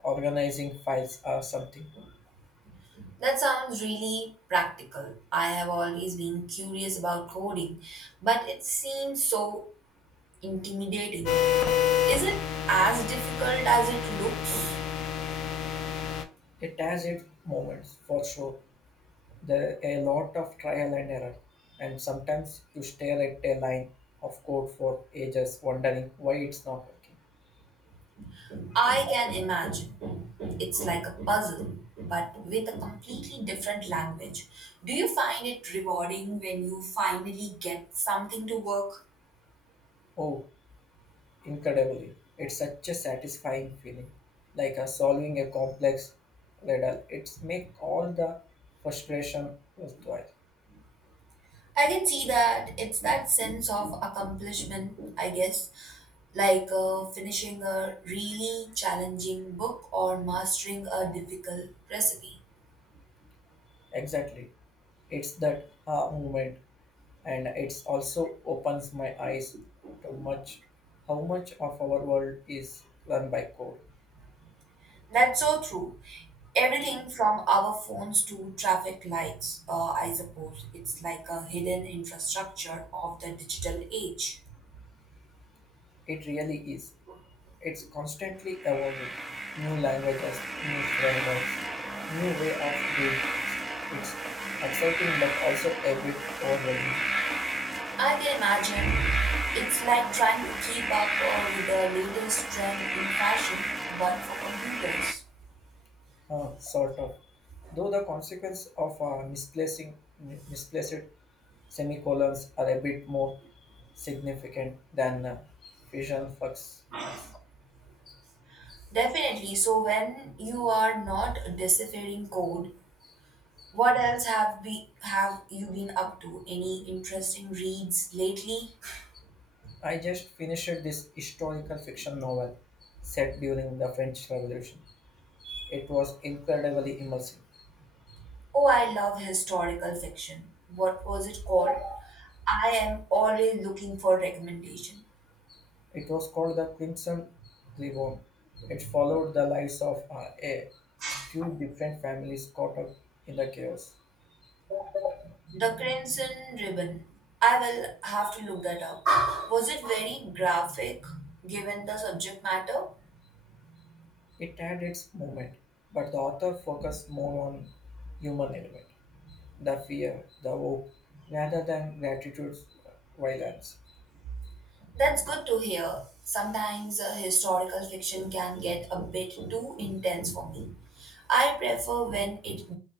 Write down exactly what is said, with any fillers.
organizing files or something. That sounds really practical. I have always been curious about coding, but it seems so intimidating. Is it as difficult as it looks? It has its moments for sure. There are a lot of trial and error, and sometimes you stare at a line of code for ages wondering why it's not working. I can imagine. It's like a puzzle, but with a completely different language. Do you find it rewarding when you finally get something to work? Oh, incredibly. It's such a satisfying feeling. Like a solving a complex riddle. It's make all the frustration worthwhile. I can see that it's that sense of accomplishment, I guess, like uh, finishing a really challenging book or mastering a difficult recipe. Exactly. It's that uh, moment, and it's also opens my eyes to much how much of our world is run by code. That's so true. Everything from our phones to traffic lights, uh, I suppose. It's like a hidden infrastructure of the digital age. It really is. It's constantly evolving. New languages, new frameworks, new way of doing things. It's exciting but also a bit overwhelming. I can imagine it's like trying to keep up uh, with the latest trend in fashion, but for computers. Uh, sort of. Though the consequence of uh, misplacing misplaced semicolons are a bit more significant than uh, fission flux is. Definitely. So when you are not deciphering code, what else have be have you been up to? Any interesting reads lately? I just finished this historical fiction novel set during the French Revolution. It was incredibly immersive. Oh, I love historical fiction. What was it called? I am always looking for recommendation. It was called the Crimson Ribbon. It followed the lives of uh, a few different families caught up in the chaos. The Crimson Ribbon. I will have to look that up. Was it very graphic given the subject matter? It had its moment, but the author focused more on human element, the fear, the hope, rather than gratitude's violence. That's good to hear. Sometimes uh, historical fiction can get a bit too intense for me. I prefer when it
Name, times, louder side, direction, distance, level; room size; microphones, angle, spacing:
voice 1, 0.0-1.9 16.6-18.5 19.4-21.3 21.8-23.9 24.2-26.8 40.2-40.4 41.4-42.1 42.4-44.1 44.5-46.1 46.6-48.4 48.8-50.2 63.9-64.5 65.1-66.6 67.2-69.5 70.0-70.6 71.1-72.8 73.1-73.8 76.8-76.9 86.1-86.9 87.6-89.1 89.6-91.6 92.1-93.6 93.9-94.1 94.6-97.0 106.3-107.1 107.7-109.9 110.2-111.1 111.7-113.3 114.0-116.8 117.0-117.1 118.1-118.2 118.7-118.8 123.6-123.7 129.8-132.5 133.1-134.8 135.7-137.4 145.9-147.3 147.8-148.2 148.7-150.7 151.3-152.9 153.3-153.9 154.9-155.3 164.4-165.5 165.9-167.7 168.2-168.8 169.6-170.8 171.3-172.6 173.2-173.7, left 5 dB, 30° left, 0.7 m, -32 dB
voice 2, 3.0-9.7 10.4-11.4 11.8-14.9 28.2-39.0 51.7-56.0 56.3-62.4 69.2-69.3 69.8-70.3 75.1-76.2 76.5-84.4 87.1-87.2 98.0-105.2 107.6-107.8 116.9-117.3 118.5-122.8 123.7-129.1 129.6-129.7 135.4-135.7 138.5-140.4 140.7-145.0 148.6-148.8 151.0-151.3 154.7-154.9 155.5-157.0 157.4-162.9 174.9-182.8, right 3 dB, 55° right, 1.0 m, -29 dB
broken atm, 11.3-16.2, left 10 dB, 65° left, 0.6 m, -29 dB
sound 1, 88.5-105.1, right 1 dB, 10° right, 0.3 m, -32 dB
5.0 x 2.3 x 2.3 m
supercardioid pair, 95°, 0 cm